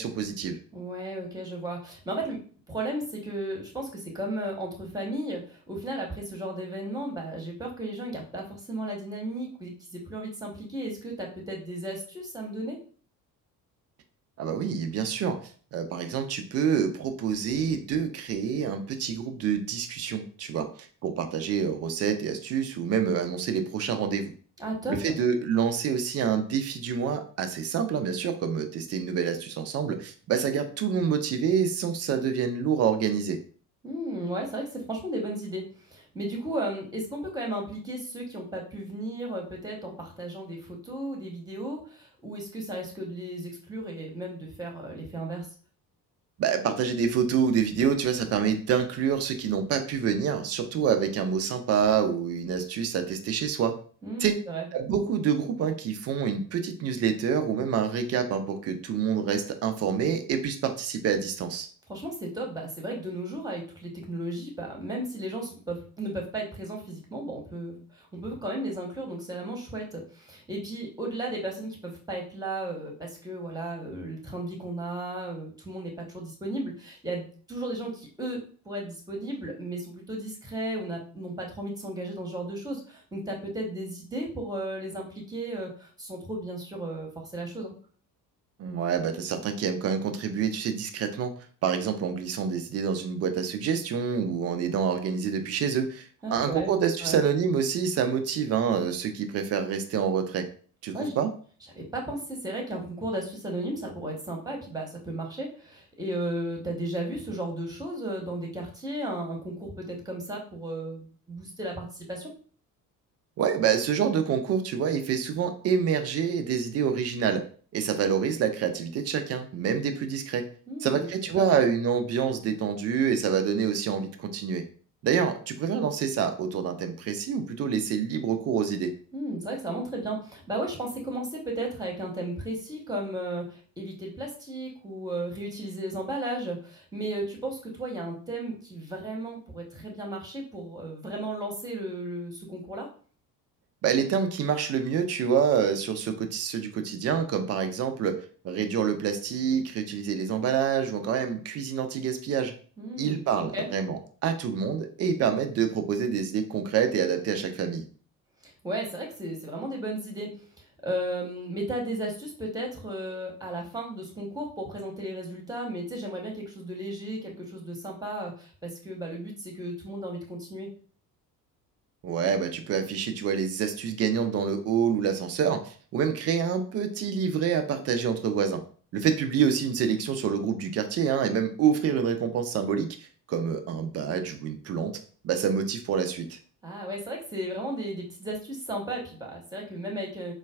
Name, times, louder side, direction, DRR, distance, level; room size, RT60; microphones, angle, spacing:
voice 1, 0.0-0.6 14.4-15.4 15.7-24.3 24.9-33.4 46.4-53.8 54.2-54.4 54.7-61.7 88.6-91.3 91.6-100.5 100.8-101.3 113.4-117.4 117.7-120.5 120.8-124.6 125.0-128.9 143.8-152.5 153.0-157.9 172.0-178.6 178.9-182.9 183.3-185.0 185.2-186.4, right 7 dB, 30° right, 7 dB, 0.5 m, -27 dB
voice 2, 0.7-2.4 2.7-12.8 24.6-25.1 33.8-45.5 54.0-54.7 61.9-87.7 96.2-96.7 97.0-97.2 100.9-101.1 101.7-112.3 120.7-121.6 129.1-142.9 152.8-153.2 153.5-153.7 158.4-170.7 186.6-190.3, right 1 dB, 10° right, 0 dB, 1.0 m, -34 dB
4.0 x 2.3 x 2.3 m, 0.42 s
figure-of-eight pair, 50°, 49 cm